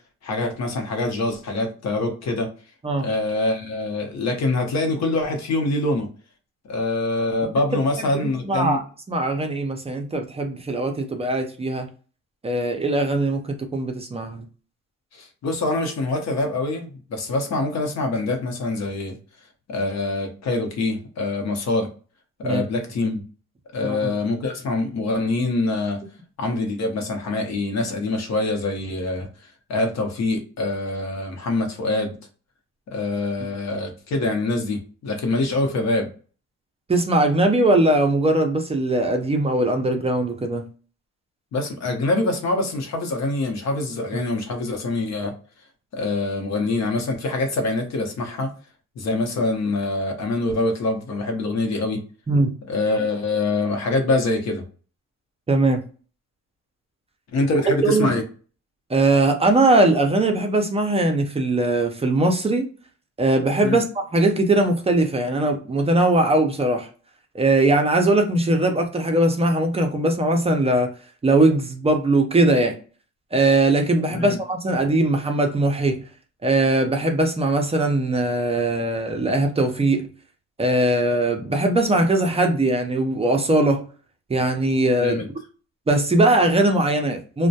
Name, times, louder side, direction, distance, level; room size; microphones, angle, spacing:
voice 1, 0.2-2.5 3.0-6.1 6.7-8.8 15.1-19.2 19.7-21.9 22.4-23.2 23.7-26.0 26.4-29.3 29.7-32.2 32.9-36.1 41.5-45.3 45.9-48.5 49.0-52.0 52.7-54.6 57.3-58.2 63.6-63.8 74.1-74.4 85.0-85.3, left 2 dB, 60° left, 0.8 m, -24 dB
voice 2, 8.4-8.8 9.1-11.9 12.4-14.4 22.4-22.6 23.8-24.1 36.9-40.7 52.3-52.5 55.5-55.8 57.8-58.1 58.9-62.7 63.2-66.9 67.3-70.9 71.2-72.8 73.3-76.0 76.4-80.1 80.6-83.8 84.3-85.2 85.9-87.5, right 2 dB, 20° right, 0.4 m, -20 dB
2.1 x 2.1 x 2.7 m
cardioid pair, 90°, 30 cm